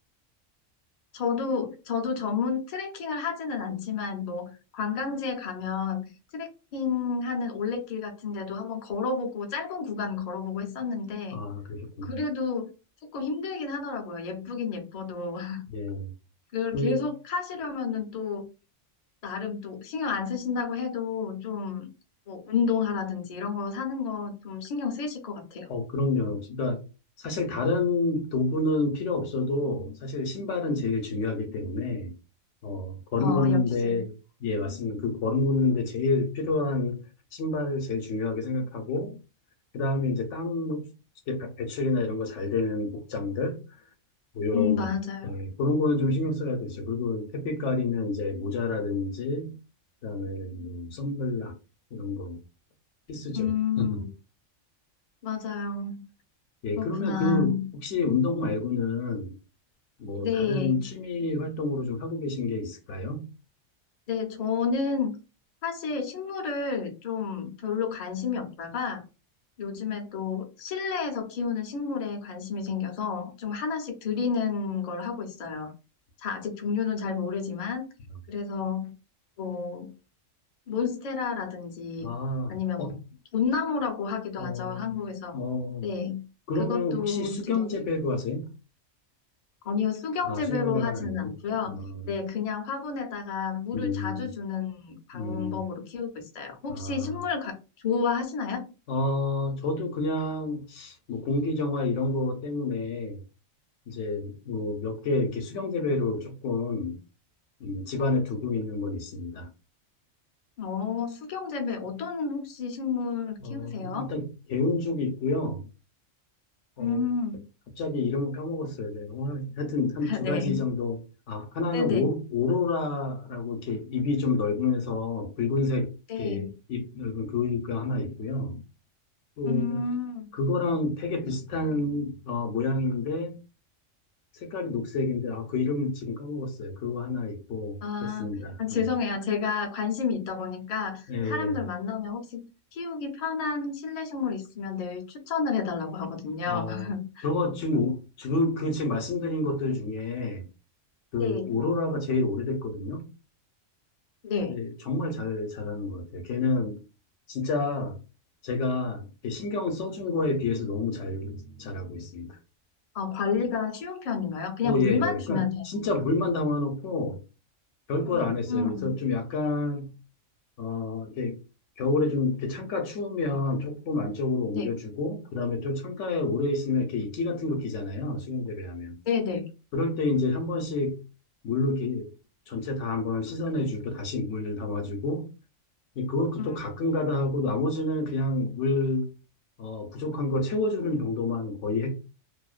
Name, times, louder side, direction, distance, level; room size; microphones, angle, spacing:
voice 1, 1.1-6.0 6.3-11.4 12.0-12.7 13.1-15.6 16.5-18.4 19.2-21.9 22.3-25.7 33.2-34.0 44.5-45.5 53.3-54.1 55.2-56.0 56.8-57.7 60.2-60.8 64.1-65.1 65.6-69.0 69.6-75.7 76.2-77.9 78.3-78.9 79.4-79.9 80.7-82.1 82.5-83.0 83.3-85.4 85.8-86.2 86.6-87.6 89.6-91.8 92.1-98.6 110.6-114.1 116.8-117.4 120.1-120.6 121.7-122.1 126.1-126.5 129.5-130.3 137.8-138.3 138.6-142.5 142.7-147.2 151.2-151.6 154.2-154.6 162.9-165.9 168.1-168.2 168.5-168.9 174.6-174.7 179.1-179.4 186.4-186.6, left 6 dB, 50° left, 0.5 m, -30 dB
voice 2, 11.3-12.2 15.7-16.1 16.7-17.0 25.7-26.8 27.2-32.1 32.6-34.1 34.4-37.0 37.3-39.2 39.7-40.9 41.3-43.6 44.3-44.9 45.2-49.6 50.0-51.5 51.9-52.4 53.1-53.5 53.8-54.0 56.6-57.6 57.8-59.3 60.0-63.3 82.0-82.5 82.8-83.0 84.4-85.0 85.3-85.9 86.5-88.5 90.3-91.2 91.7-92.1 93.7-94.3 95.1-95.6 96.7-97.1 98.9-103.2 103.9-107.0 107.6-109.5 113.4-115.6 116.8-117.0 117.8-121.0 121.3-125.9 126.2-128.6 129.4-129.8 130.3-133.4 134.4-138.9 141.1-141.6 146.5-146.9 147.2-150.4 151.1-153.0 154.4-156.8 157.3-158.0 158.4-162.4 164.6-167.2 167.9-169.9 170.6-171.4 171.8-179.0 179.7-181.0 181.4-182.1 182.5-185.2 186.0-189.1 189.6-191.9, left 3 dB, 70° left, 0.9 m, -29 dB
2.5 x 2.1 x 2.3 m
omnidirectional pair, 1.3 m